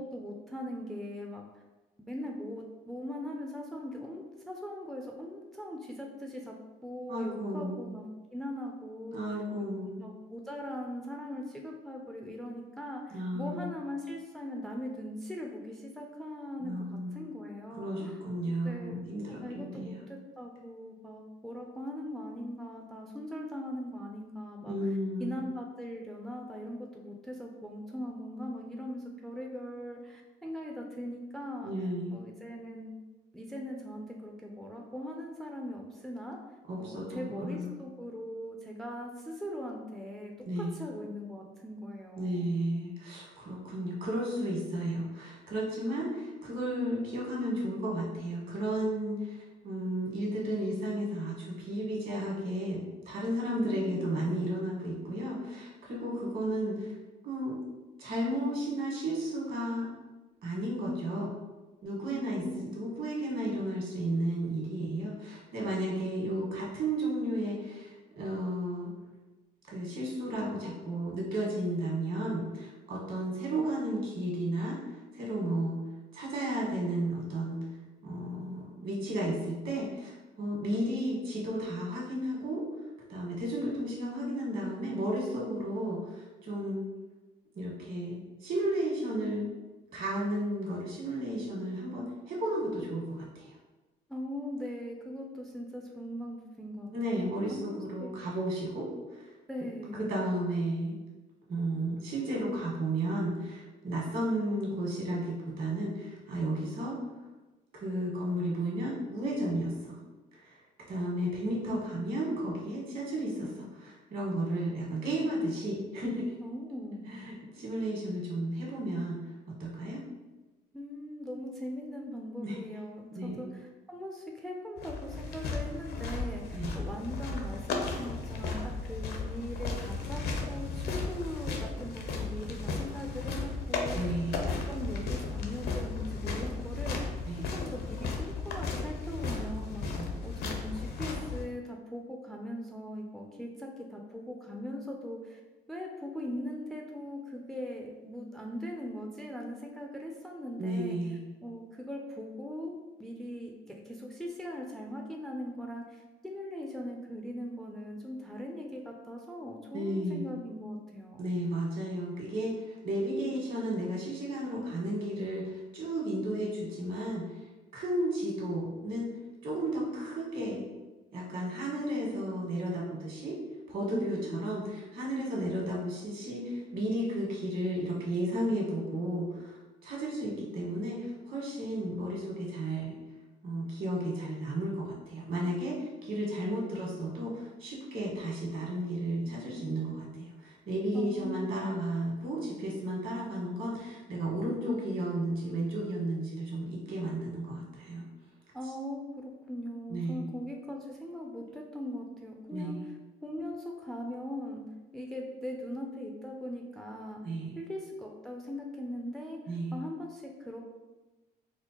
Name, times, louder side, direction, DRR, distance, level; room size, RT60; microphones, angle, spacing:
voice 1, 0.0-1.6 2.0-6.5 6.8-8.0 8.3-9.7 10.0-16.8 17.1-18.2 18.6-19.0 19.4-24.8 25.2-31.7 32.1-32.9 33.3-36.4 36.8-42.6 53.4-54.2 62.1-62.9 65.6-65.7 94.1-98.1 99.5-100.1 116.4-117.1 120.7-134.2 134.7-137.2 137.5-145.4 145.7-151.0 151.4-152.7 153.0-161.2 173.9-174.4 190.9-191.7 198.5-204.6 204.9-207.2 207.5-209.4 209.7-210.6, left 1 dB, ahead, 0 dB, 0.3 m, -40 dB
voice 2, 7.1-7.8 9.1-10.0 13.1-13.7 16.6-17.3 17.8-20.0 24.6-25.3 31.6-32.2 36.7-37.8 40.4-40.8 42.2-56.9 57.2-57.6 58.0-59.9 60.4-61.3 61.8-68.9 69.7-74.8 75.1-75.8 76.1-77.6 78.0-82.6 83.1-86.8 87.5-89.4 89.9-93.5 96.9-99.3 100.0-100.9 101.5-107.0 107.7-110.0 110.3-110.6 110.9-116.3 117.0-119.2 119.5-120.0 122.4-122.6 123.1-123.5 126.5-126.8 133.9-134.5 137.2-137.5 139.9-140.1 150.6-151.3 159.7-160.3 161.2-167.3 167.7-169.2 169.4-170.6 171.1-173.4 173.7-179.6 179.8-182.9 183.4-198.0 199.9-200.3 202.5-202.9 207.2-207.6 209.5-209.8, right 1 dB, 60° right, -4 dB, 1.4 m, -33 dB
sound 1, 124.8-141.4, left 3 dB, 70° left, 0.6 m, -35 dB
4.3 x 2.1 x 2.8 m, 1.2 s
cardioid pair, 110°, 17 cm